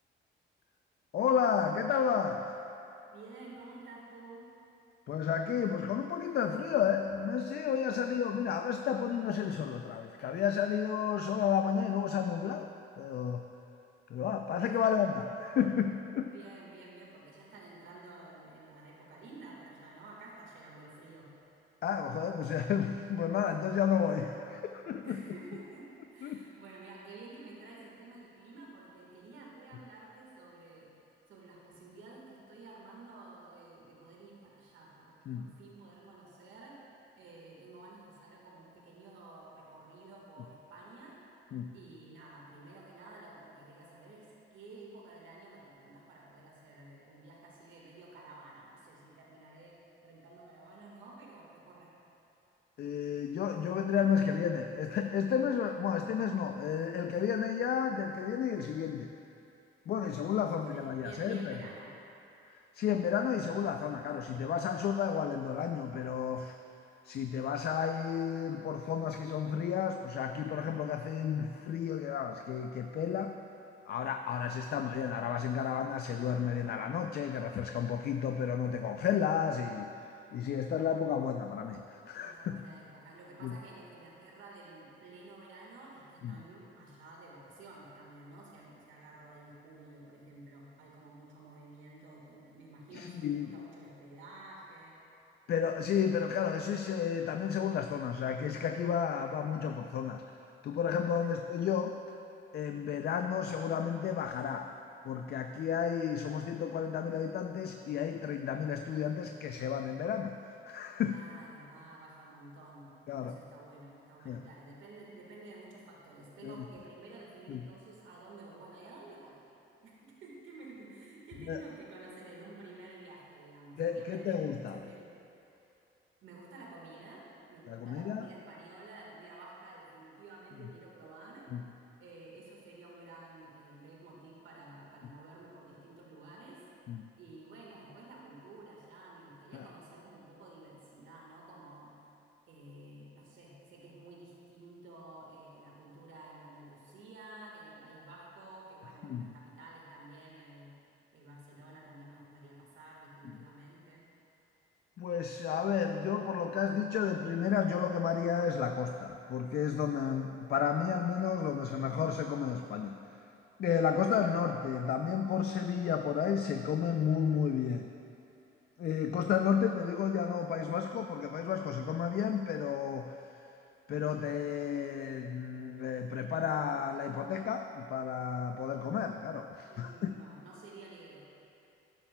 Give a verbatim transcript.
Hola, ¿qué tal vas? Bien, ¿cómo estás tú? Pues aquí, pues con un poquito de frío, ¿eh? No sé, hoy ha salido, mira, ahora está poniéndose el sol otra vez, que había salido sol a la mañana y luego se ha nublado, pero, pero va, parece que va a levantar. Bien, bien, bien, porque ya están entrando en, en la época linda por allá, ¿no? Acá está llegando el frío. Ah, joder, pues, pues nada, entonces ya no voy. Bueno, mira, qué bien que me traes el tema del clima porque quería rehablarte sobre, sobre las posibilidades que estoy armando de, de poder ir para allá, para por fin poder conocer. Eh, tengo ganas de hacer como un pequeño recorrido por España y nada, primero que nada lo, lo que quería saber es qué época del año me recomendás para poder hacer un viaje así de medio caravana. No sé si terminaré rentando caravana o no, pero recorrer. Eh, yo, yo vendré el mes que viene. Este, este mes, bueno, este mes no, eh, el que viene ya, del que viene y el siguiente. Bueno, y según la zona que Bien, vayas, bien, ¿eh? bien Pero, verano. sí, en verano y según la zona, claro. Si te vas al sur da igual en todo el año, pero uf, si te vas a ir por zonas que son frías, pues aquí por ejemplo que hace un frío que, vamos, que, que pela, ahora, ahora se está muy bien, ahora vas en caravana, se duerme bien a la noche, que refresca un poquito, pero no te congelas y, y sí, esta es la época buena para mí. Es buena época. Lo que pasa que en Inglaterra del pleno verano es que están allá de vacaciones también, ¿no? Si, a- si agarro en junio, por ejemplo, hay como mucho movimiento. Me imagino que sí que les gusta Sí, mucho el hospedaje. pero sí, pero claro, eso es eh, también según las zonas, o sea, que es que aquí va, va mucho por zonas. Tú, por ejemplo, donde estoy yo, en verano seguramente bajará, porque aquí hay, somos ciento cuarenta mil habitantes y hay treinta mil estudiantes que se van en verano. Claro, ah, baja un montón. Eso Claro. está bueno, está bueno, Yeah. claro. Depende, depende de muchos factores. Tengo que primero definir entonces a dónde voy. Bueno, ¿y a dónde voy? ¿Qué, qué me- qué- qué tengo que conocer en un primer viaje, digamos? ¿Qué, qué te Imagínate, gusta? decime. Me gusta la comida, me ¿La gusta la comida? comida española, la comida vasca, definitivamente quiero probar. Eh, eso sería un gran eh, leitmotiv para, para moverme por distintos lugares. Y bueno, después la cultura ya, me gustaría Claro. conocer como un poco de diversidad, ¿no? Como, eh, no sé, sé que es muy distinto eh, la cultura en Andalucía, en el País Vasco, que bueno, en las capitales también, eh, eh, Barcelona también me gustaría pasar definitivamente. Pues a ver, yo por lo que has dicho de primeras, yo lo que me haría es la costa, porque es donde, para mí al menos, donde se mejor se come en España. Eh, la costa del norte, también por Sevilla, por ahí, se come muy, muy bien. Eh, costa del norte, te digo ya no País Vasco, porque País Vasco se come bien, pero, pero te eh, prepara la hipoteca para poder comer, claro. No, no sería el ideal.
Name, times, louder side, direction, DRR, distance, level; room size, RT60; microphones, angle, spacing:
voice 1, 1.1-2.5 5.1-12.7 13.0-13.4 14.1-16.3 21.8-25.2 26.2-26.4 35.3-35.5 41.5-41.7 52.8-59.1 59.9-61.6 62.7-66.6 67.0-73.3 73.9-79.9 80.3-82.6 83.4-83.5 86.2-86.4 92.9-93.5 95.5-100.2 100.6-102.0 102.5-104.7 105.0-110.4 110.7-111.2 113.1-113.3 114.3-114.5 116.4-116.6 117.5-117.6 121.5-121.6 123.8-124.8 127.7-128.3 131.5-131.6 136.9-137.0 139.5-139.6 149.0-149.3 155.0-163.0 163.6-167.9 168.8-173.3 173.9-180.1, left 8 dB, 55° left, 6 dB, 0.4 m, -32 dB
voice 2, 3.1-4.5 14.6-14.9 16.1-21.3 25.0-30.9 31.3-36.8 37.2-41.2 41.7-51.9 60.4-61.9 82.1-95.0 101.2-101.5 111.0-119.4 119.8-125.0 126.2-131.5 132.0-136.6 137.2-141.9 142.5-150.7 151.1-154.0 164.2-164.5 179.7-181.2, right 2 dB, 75° right, -3 dB, 1.6 m, -52 dB
11.5 x 9.8 x 2.2 m, 2.7 s
cardioid pair, 90°, 20 cm